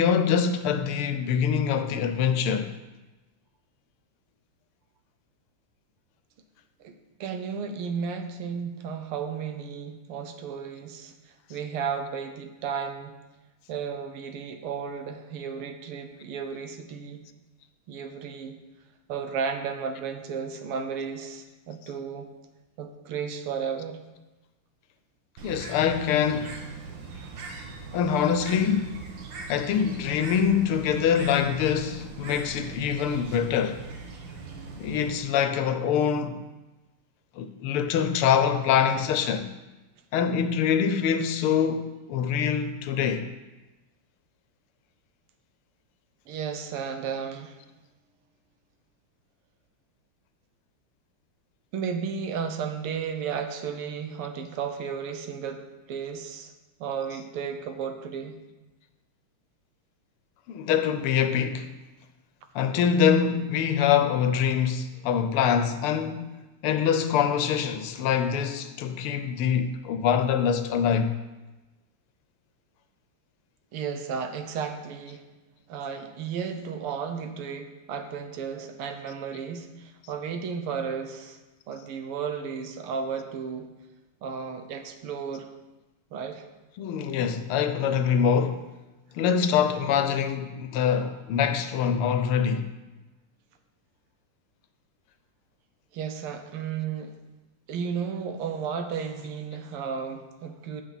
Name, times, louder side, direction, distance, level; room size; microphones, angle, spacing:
voice 1, 0.0-2.7 25.4-26.6 27.9-28.9 29.5-33.8 34.8-36.4 37.4-39.5 40.1-43.3 60.5-61.7 62.5-71.1 86.8-88.7 89.1-92.7, left 7 dB, 85° left, 1.6 m, -24 dB
voice 2, 7.2-11.1 11.5-13.2 13.7-17.2 17.9-18.6 19.1-22.3 22.8-24.0 46.3-47.6 51.7-56.5 56.8-58.4 73.7-75.3 75.7-81.4 81.7-83.7 84.2-85.5 86.1-86.4 95.9-97.1 97.7-100.8, right 6 dB, 90° right, 1.8 m, -33 dB
Bird, 25.4-35.2, right 4 dB, 65° right, 1.8 m, -40 dB
14.5 x 6.0 x 4.1 m
omnidirectional pair, 2.4 m